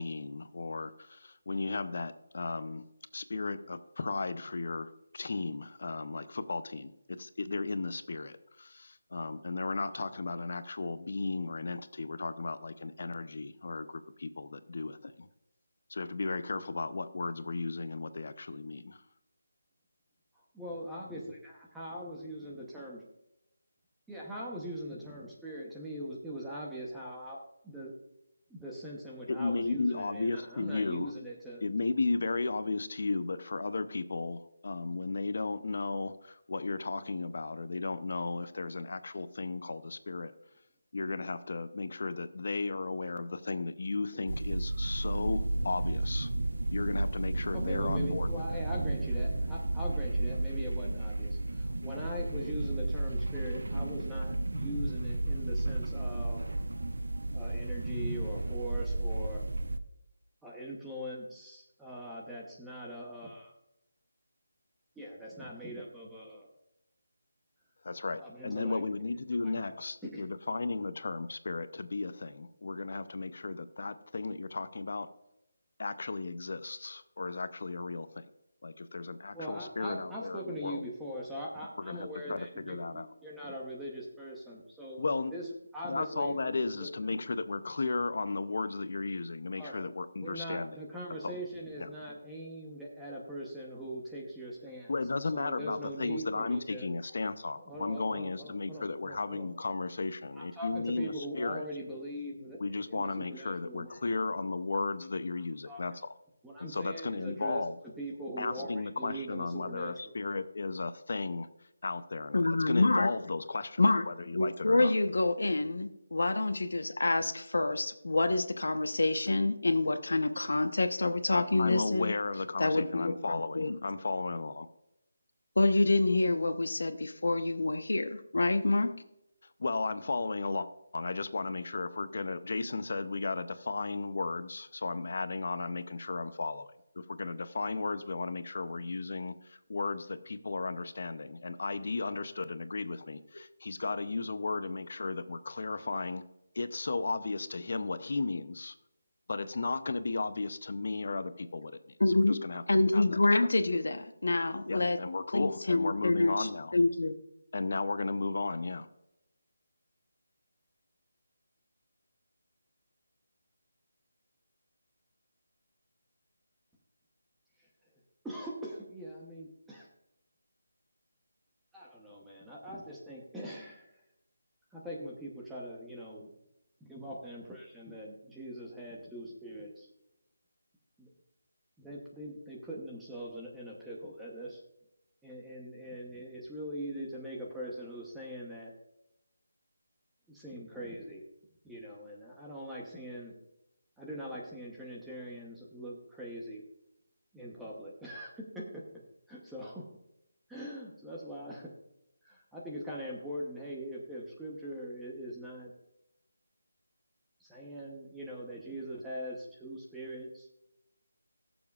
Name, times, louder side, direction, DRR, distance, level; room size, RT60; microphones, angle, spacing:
voice 1, 0.0-2.8 3.1-15.3 15.9-19.0 29.3-31.1 31.6-40.3 40.9-46.3 46.7-48.6 67.8-75.1 75.8-78.2 78.6-80.8 81.8-83.1 85.0-85.4 85.8-90.8 91.2-91.3 91.8-91.9 94.9-101.7 102.6-106.1 106.6-107.7 108.4-111.5 111.8-113.8 114.1-114.9 121.6-124.7 129.6-130.7 130.9-146.2 146.6-148.7 149.3-153.2 154.7-156.7 157.5-158.9, left 3 dB, 45° left, 12 dB, 0.6 m, -35 dB
voice 2, 20.6-23.0 24.1-27.4 27.6-27.9 28.5-31.6 47.5-56.4 57.3-59.4 60.4-63.5 65.0-66.5 68.2-68.8 69.7-69.8 70.0-70.2 79.3-85.1 85.3-85.5 85.7-87.2 89.6-89.8 90.2-94.9 95.3-96.9 97.6-99.5 100.4-102.6 102.9-103.9 105.7-105.8 106.4-107.6 108.0-110.1 168.2-169.9 171.7-173.9 174.7-176.3 176.8-179.9 181.0-181.1 181.8-184.6 185.2-188.7 190.3-191.2 191.6-193.4 194.0-196.6 197.3-198.8 199.3-199.9 200.5-201.7 202.2-205.7 207.4-210.5, equal, 5° right, -5 dB, 0.8 m, -41 dB
sound 1, 44.3-59.8, right 2 dB, 80° right, 0.8 m, -32 dB
voice 3, 112.3-113.1 113.8-114.0 114.3-122.1 122.6-123.8 125.6-128.9 152.0-152.3 152.7-155.0 155.3-157.2, left 2 dB, 85° left, 8 dB, 0.9 m, -27 dB
19.5 x 7.0 x 2.4 m, 0.83 s
figure-of-eight pair, 180°, 0 cm